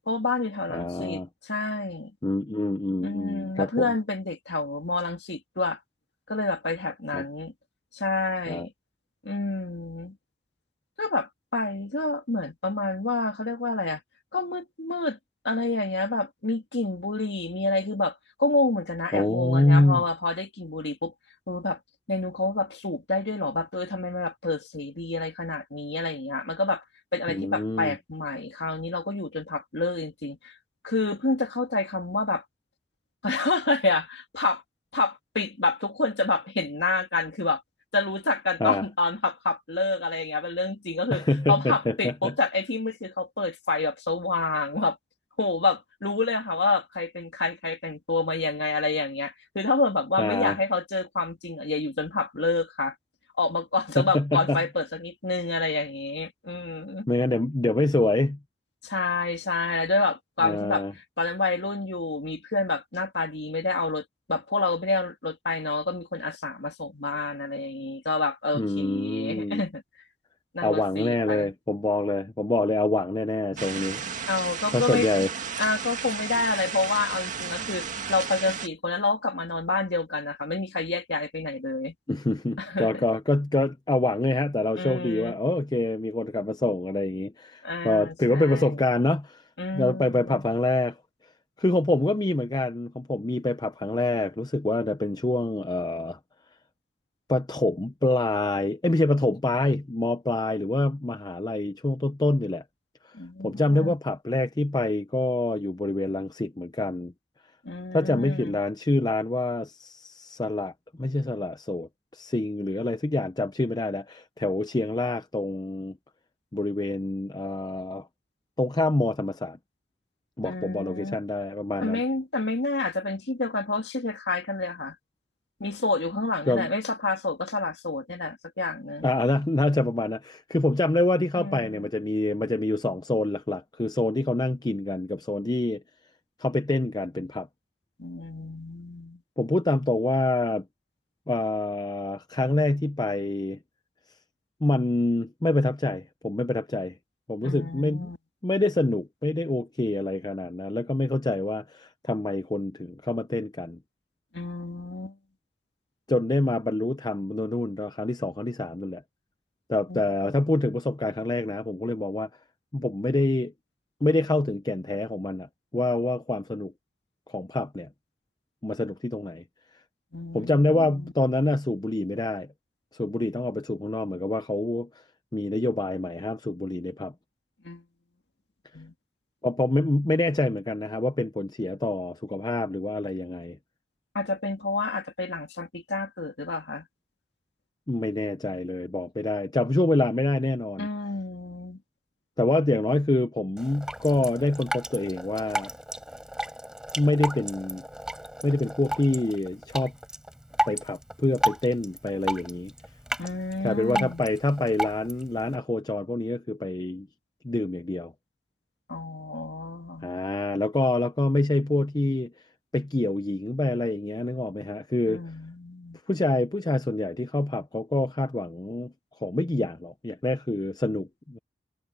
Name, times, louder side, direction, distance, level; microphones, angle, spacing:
voice 1, 0.1-2.1 3.0-5.8 6.3-7.5 7.9-8.7 9.3-10.2 11.0-14.0 14.3-15.2 15.4-21.1 21.5-21.8 22.1-26.8 27.1-30.5 30.8-32.4 33.2-34.6 34.9-37.6 37.9-41.2 41.5-45.0 45.4-52.9 53.4-57.1 58.8-60.8 61.2-69.8 70.5-71.5 74.3-75.1 75.6-81.9 82.6-82.9 84.8-85.4 87.6-88.8 89.6-90.4 103.1-104.0 107.6-108.6 120.4-121.2 121.8-125.0 125.6-129.1 131.4-131.9 138.0-139.2 147.4-148.2 154.3-155.2 159.9-160.0 170.1-171.1 177.6-177.8 178.7-178.9 184.1-186.9 190.8-191.8 203.2-204.2 208.9-210.1 215.1-216.0, left 3 dB, 70° left, 2.1 m, -28 dB
voice 2, 0.7-1.3 2.2-3.9 7.1-7.2 8.5-8.7 19.1-20.0 27.3-28.0 38.6-38.8 41.1-42.3 50.2-50.6 54.0-54.6 57.1-58.4 60.4-60.9 68.5-69.6 70.6-74.0 74.7-75.3 82.1-89.4 89.7-91.0 91.6-96.2 97.3-102.6 103.4-107.1 107.9-110.7 111.0-115.9 116.5-118.1 118.6-119.6 120.4-122.0 126.5-126.7 129.0-135.8 136.4-137.5 139.4-140.6 141.3-143.6 144.6-146.9 147.3-148.1 148.4-153.8 156.1-159.0 159.7-162.3 162.7-163.5 164.0-165.5 165.7-166.7 167.3-167.9 168.6-169.4 170.3-172.5 172.9-174.9 175.3-177.1 179.4-183.6 187.9-190.9 192.4-195.7 197.0-197.8 198.4-199.9 200.7-202.7 203.6-207.1 207.4-208.1 210.0-212.3 212.7-215.2 216.1-218.9 219.2-221.4, left 2 dB, 25° left, 0.6 m, -26 dB
sound 1, 73.6-78.7, right 6 dB, 45° right, 2.1 m, -34 dB
Drip, 193.6-205.6, right 1 dB, 5° right, 4.1 m, -33 dB
head